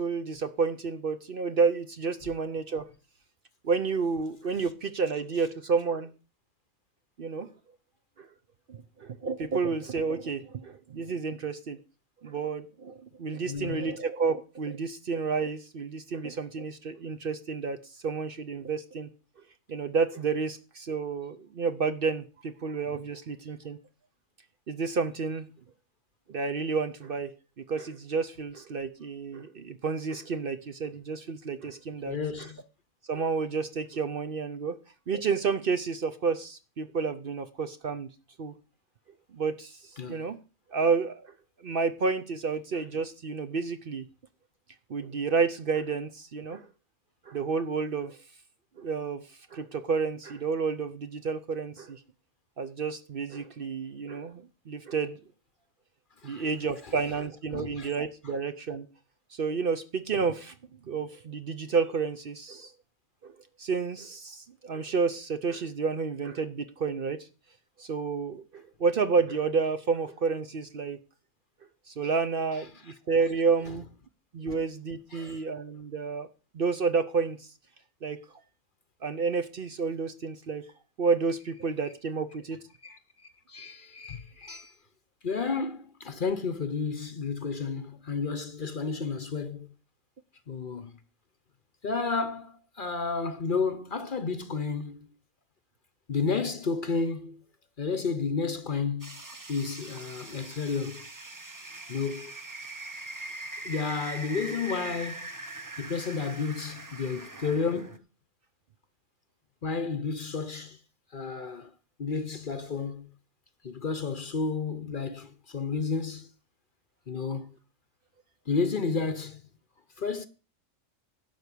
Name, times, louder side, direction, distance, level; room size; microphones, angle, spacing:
voice 1, 0.0-2.8 3.6-6.1 7.2-7.5 8.7-11.8 12.2-17.8 18.0-19.1 19.7-23.8 24.7-25.5 26.3-27.3 27.7-32.2 33.1-34.8 35.1-38.1 38.4-38.5 39.3-39.7 40.1-40.4 40.7-41.2 41.6-44.0 44.9-46.6 47.3-48.2 48.8-49.2 49.5-52.0 52.6-55.2 56.2-58.9 59.3-60.5 60.9-62.7 63.2-63.3 63.6-67.2 67.8-71.0 71.9-73.9 74.3-76.3 76.5-77.4 78.0-78.2 79.0-80.6 81.0-82.6, right 5 dB, 50° right, 0.8 m, -30 dB
voice 2, 13.4-13.9 32.0-32.6 40.0-40.3 56.2-56.5 56.8-57.0 57.5-57.9 58.2-58.3 72.6-72.9 73.7-73.8 74.5-74.6 75.1-75.4 82.8-84.7 85.2-89.7 90.5-91.0 91.8-95.1 96.1-97.4 97.8-99.2 99.5-101.1 101.9-102.4 103.6-105.3 105.8-108.0 109.6-110.8 111.1-111.7 112.0-113.1 113.6-116.3 117.1-117.5 118.5-119.4 120.0-120.3, left 4 dB, 45° left, 0.8 m, -32 dB
sound 1, 99.0-108.0, right 2 dB, 20° right, 0.6 m, -42 dB
12.0 x 4.5 x 8.3 m
omnidirectional pair, 1.4 m